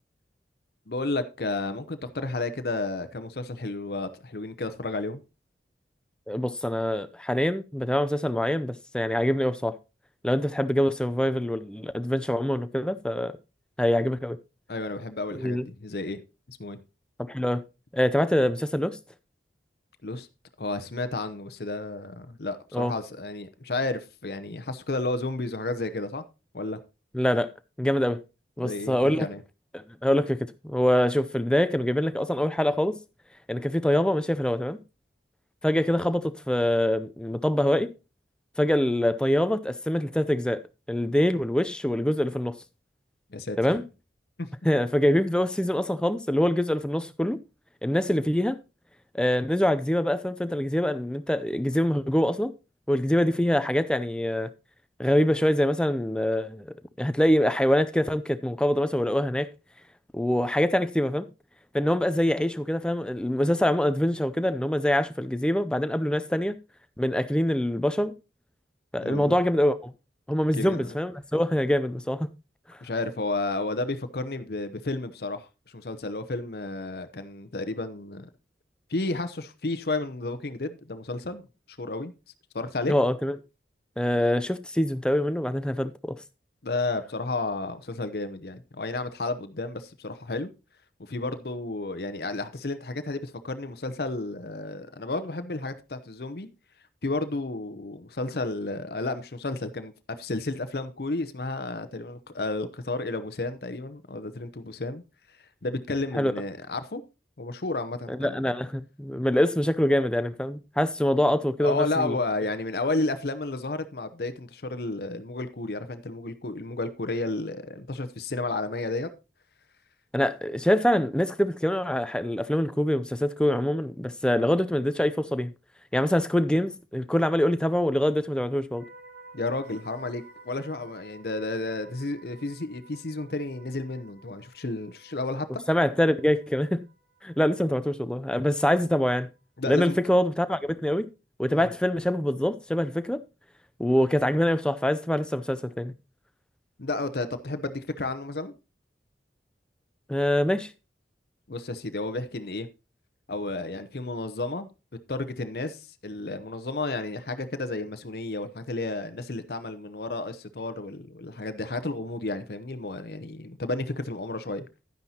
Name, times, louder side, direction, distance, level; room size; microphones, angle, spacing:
voice 1, 0.9-5.2 14.7-16.2 16.5-16.8 20.0-20.3 20.6-26.2 26.5-26.8 28.6-29.4 43.3-43.6 44.4-44.5 69.0-69.4 70.5-71.0 72.8-75.5 75.7-78.3 78.9-81.4 81.8-82.1 82.5-82.9 86.6-90.5 91.0-96.5 97.0-105.0 105.6-107.0 107.4-108.4 111.6-119.1 129.3-135.6 139.6-139.9 141.6-141.7 146.8-148.5 151.5-152.7 153.3-154.7 155.1-164.6, left 2 dB, 60° left, 0.8 m, -32 dB
voice 2, 6.3-9.8 10.2-13.4 13.8-14.4 15.3-15.7 17.2-17.6 17.9-19.0 22.7-22.9 27.1-27.5 27.8-28.2 28.6-29.3 29.7-33.0 33.5-34.8 35.6-37.9 38.6-40.6 40.9-42.6 43.6-43.8 44.6-47.4 47.8-48.6 49.1-52.5 52.9-54.5 55.0-59.5 60.1-61.3 61.7-66.6 67.0-68.1 68.9-69.9 70.3-72.3 72.7-72.8 82.9-83.4 84.0-86.2 106.1-106.3 108.1-112.2 120.1-125.5 125.9-128.8 135.7-136.8 137.2-139.3 139.7-141.1 141.4-143.2 143.8-145.9 150.1-150.7, left 1 dB, 5° left, 0.4 m, -24 dB
sound 1, 128.7-138.8 139.1-139.4, right 3 dB, 70° right, 4.6 m, -53 dB
10.5 x 9.6 x 2.8 m
head